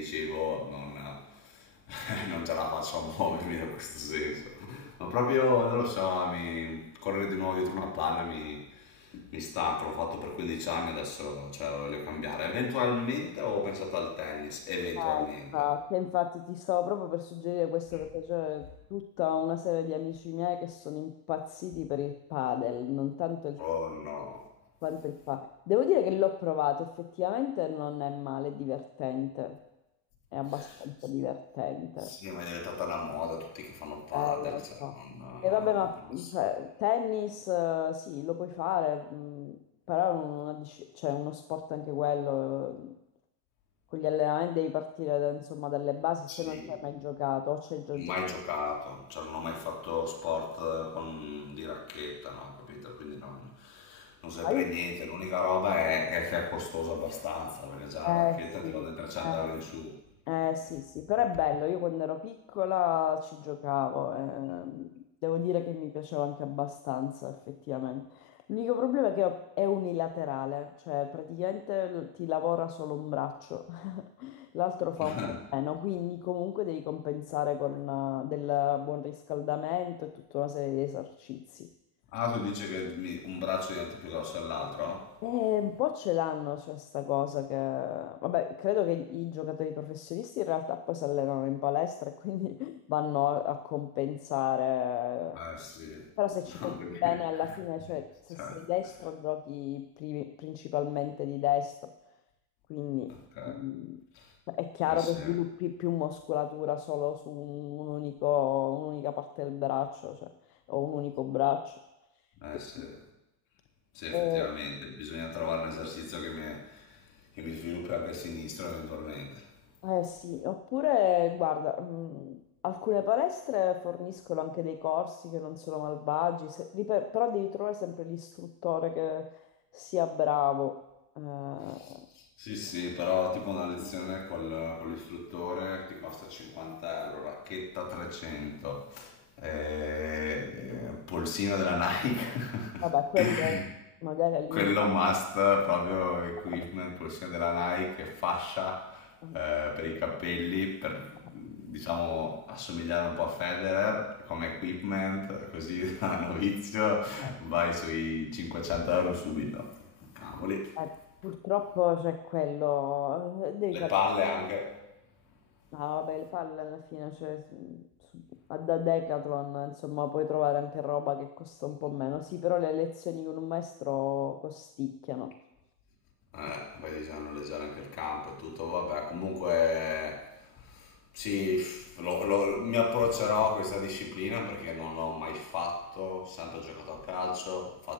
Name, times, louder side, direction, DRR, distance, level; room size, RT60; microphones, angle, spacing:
voice 1, 0.0-15.5 23.6-24.5 30.5-30.7 32.0-35.7 46.3-46.8 47.9-59.9 75.0-75.4 82.1-85.1 95.3-96.1 96.6-97.2 98.4-98.6 103.1-103.6 104.1-104.3 104.9-105.3 112.4-113.0 113.9-117.1 117.3-119.5 131.6-142.9 143.2-143.7 144.5-160.8 163.7-164.7 176.3-187.9, left 6 dB, 65° left, -1 dB, 3.4 m, -33 dB
voice 2, 15.0-23.6 24.8-29.6 30.3-32.1 34.1-34.9 35.4-39.6 39.9-42.9 43.9-48.1 54.4-54.7 58.0-58.9 59.2-59.5 60.3-64.9 65.2-75.2 75.5-81.7 85.2-95.4 96.2-101.8 102.7-103.2 103.5-104.0 104.5-110.3 110.7-111.8 112.8-112.9 114.1-114.5 119.8-129.3 129.7-130.8 131.2-132.1 142.8-143.6 144.0-144.7 146.5-146.6 149.2-149.4 157.2-157.3 160.8-160.9 161.2-163.9 165.7-167.8 168.1-168.2 168.5-175.3, left 13 dB, 85° left, 9 dB, 0.8 m, -31 dB
19.0 x 14.5 x 3.0 m, 0.95 s
supercardioid pair, 110°, 45 cm